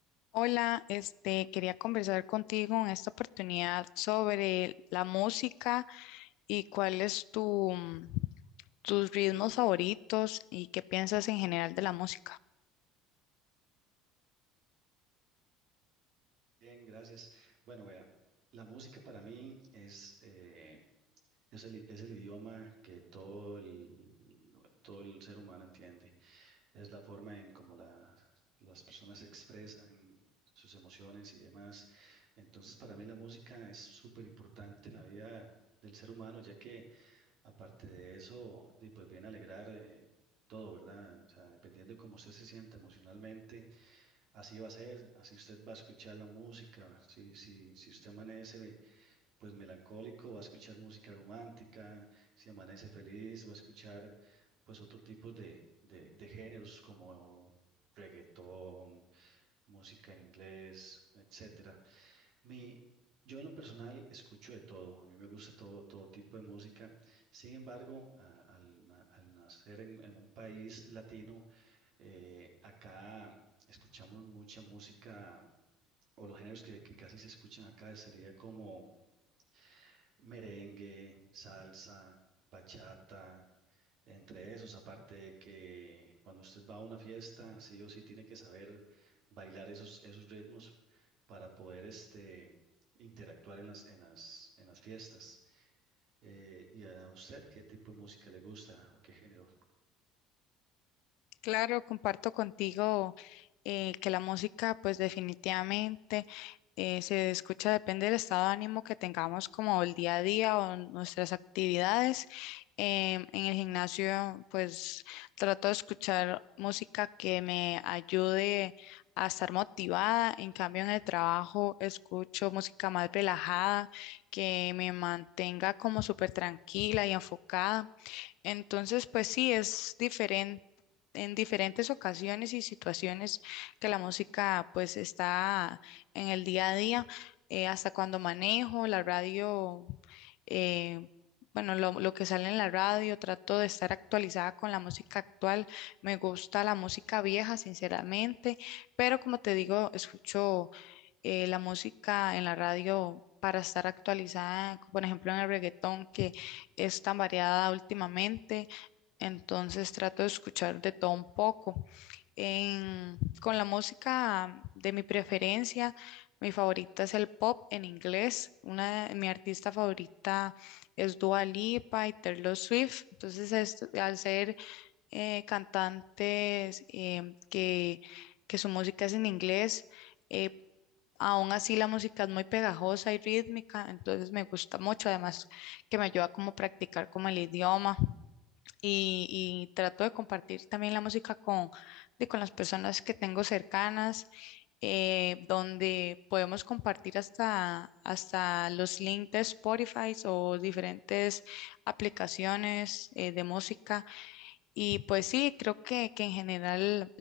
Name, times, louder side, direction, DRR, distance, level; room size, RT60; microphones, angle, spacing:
voice 1, 0.3-8.2 8.8-12.4 101.4-130.6 131.1-141.1 141.5-158.9 159.2-180.5 181.2-188.1 188.8-207.2, left 19 dB, 70° left, 21 dB, 0.4 m, -33 dB
voice 2, 16.6-18.1 18.5-20.9 21.5-28.3 28.6-30.2 30.6-35.5 35.8-40.0 40.5-57.5 57.9-62.8 63.2-73.3 73.7-75.5 76.2-78.9 79.5-82.2 82.5-92.6 93.0-95.7 96.2-99.5, right 4 dB, 60° right, 2 dB, 4.2 m, -51 dB
13.5 x 12.0 x 5.6 m, 1.0 s
hypercardioid pair, 75°, 0 cm